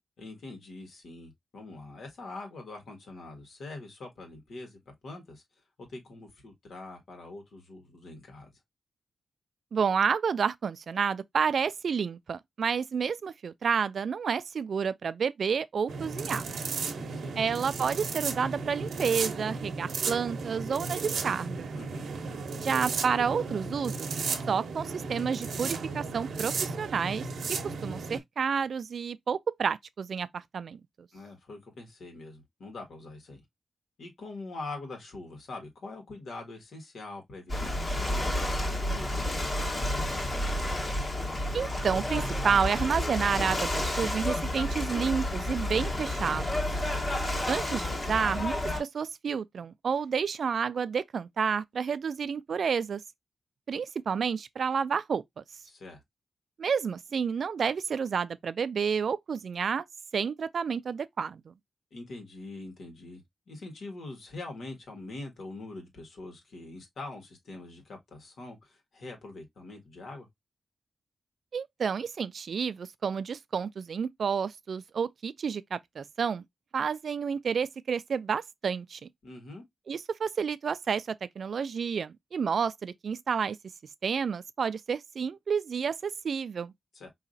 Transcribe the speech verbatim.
Entendi, sim. Vamos lá. Essa água do ar-condicionado serve só para limpeza e para plantas? Ou tem como filtrar para outros usos em casa? Bom, a água do ar-condicionado parece limpa, mas mesmo filtrada, não é segura para beber ou cozinhar. Ela pode ser usada para limpeza, regar plantas ou na descarga. Já para outros usos, só com sistemas de purificação profissionais, que costumam ser caros e pouco práticos em apartamentos. É, foi o que eu pensei mesmo. Não dá para usar isso aí. E como a água da chuva, sabe? Qual é o cuidado essencial para evitar contaminação? Então, o principal é armazenar a água da chuva em recipientes limpos e bem fechados. Antes de usar, muitas pessoas filtram ou deixam a água decantar para reduzir impurezas, principalmente para lavar roupas. Certo. Mesmo assim, não deve ser usada para beber ou cozinhar sem tratamento adequado. Entendi, entendi. Incentivos realmente aumentam o número de pessoas que instalam sistemas de captação, reaproveitamento de água? Então, incentivos como descontos em impostos ou kits de captação fazem o interesse crescer bastante. Uhum. Isso facilita o acesso à tecnologia e mostra que instalar esses sistemas pode ser simples e acessível. Certo.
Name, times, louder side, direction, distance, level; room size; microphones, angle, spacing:
voice 1, 0.2-5.4 5.8-8.5 17.0-17.4 21.8-22.1 31.1-33.4 34.0-40.3 55.7-56.0 61.9-70.3 79.2-79.6 86.9-87.1, left 2 dB, 75° left, 1.8 m, -44 dB
voice 2, 9.7-16.4 17.4-21.7 22.6-24.1 24.5-27.3 27.6-30.8 41.5-46.6 47.5-53.0 53.7-55.4 56.6-59.8 60.1-61.5 71.5-76.4 76.7-79.0 79.9-83.6 84.0-86.7, right 6 dB, 65° right, 0.3 m, -30 dB
sound 1, 15.9-28.2, right 4 dB, 90° right, 0.8 m, -34 dB
Ocean / Boat Water vehicle, 37.5-48.8, left 1 dB, 30° left, 1.5 m, -30 dB
4.7 x 2.9 x 2.6 m
wide cardioid pair, 120°, 0 cm